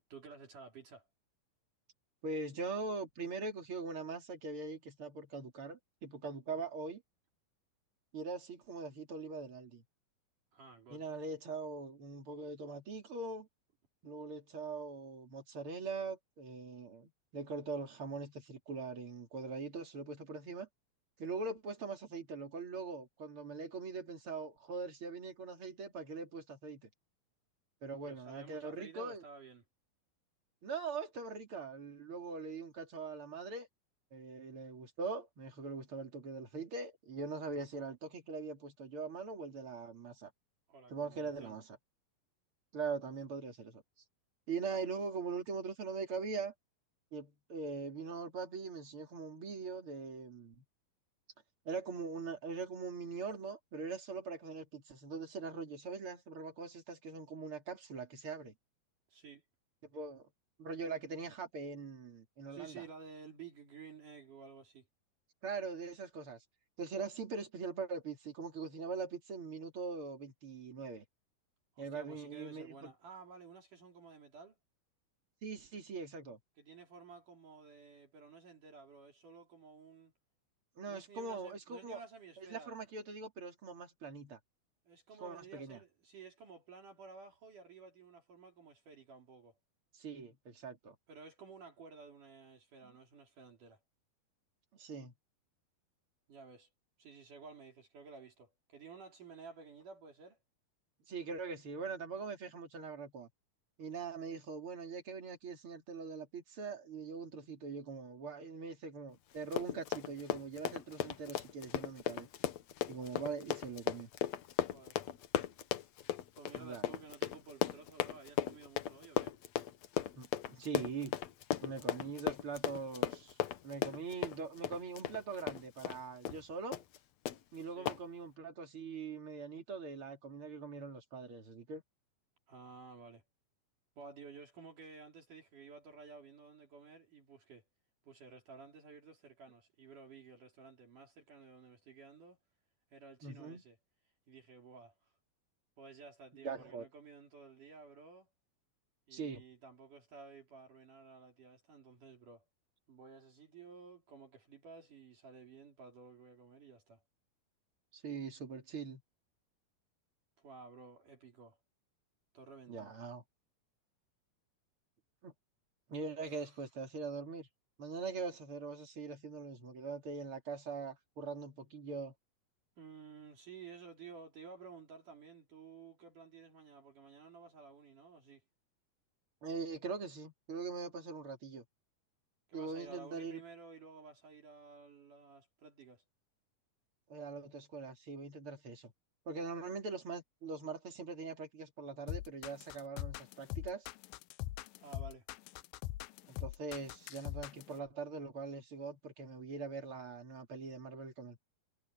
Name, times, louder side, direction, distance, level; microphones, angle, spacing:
voice 1, 0.1-1.1 10.5-11.0 28.0-29.6 40.7-41.6 59.1-59.4 62.5-64.9 71.8-74.6 76.6-80.1 80.9-82.8 84.9-89.5 91.1-93.8 96.3-96.7 97.0-100.4 114.7-115.0 116.3-119.3 127.7-127.9 132.5-133.2 134.0-137.6 138.0-142.4 142.9-143.8 144.3-145.1 145.8-148.3 149.1-152.4 152.9-157.0 160.4-161.6 162.3-163.0 166.2-166.6 172.8-178.4 182.5-186.0 194.8-195.3, right 5 dB, 60° right, 4.8 m, -54 dB
voice 2, 2.2-7.0 8.1-9.8 10.9-13.5 14.0-20.7 21.2-26.9 27.8-29.2 30.6-33.7 34.1-40.3 40.9-41.7 42.7-43.8 44.5-46.5 47.1-50.6 51.7-58.5 59.9-60.3 60.6-62.8 65.4-66.4 66.8-71.0 71.8-72.9 75.4-76.4 80.8-82.0 82.4-84.4 85.2-85.8 90.0-91.0 92.8-92.9 94.7-95.1 101.1-103.3 103.8-112.3 112.9-114.1 116.5-116.8 120.2-121.1 121.6-123.4 123.6-126.8 127.5-131.8 143.2-143.6 146.4-146.9 149.1-149.4 157.9-159.0 162.7-163.2 165.2-165.3 165.9-167.5 167.8-172.1 179.4-181.6 182.5-183.4 187.1-188.9 189.3-193.9 196.3-201.4, right 4 dB, 35° right, 3.7 m, -42 dB
Run, 109.4-126.0 126.3-126.4 126.7-127.0 127.3-127.4 127.9-128.0, left 10 dB, 65° left, 1.9 m, -37 dB
sound 1, 192.1-197.7, left 16 dB, 80° left, 2.3 m, -41 dB
omnidirectional pair, 4.2 m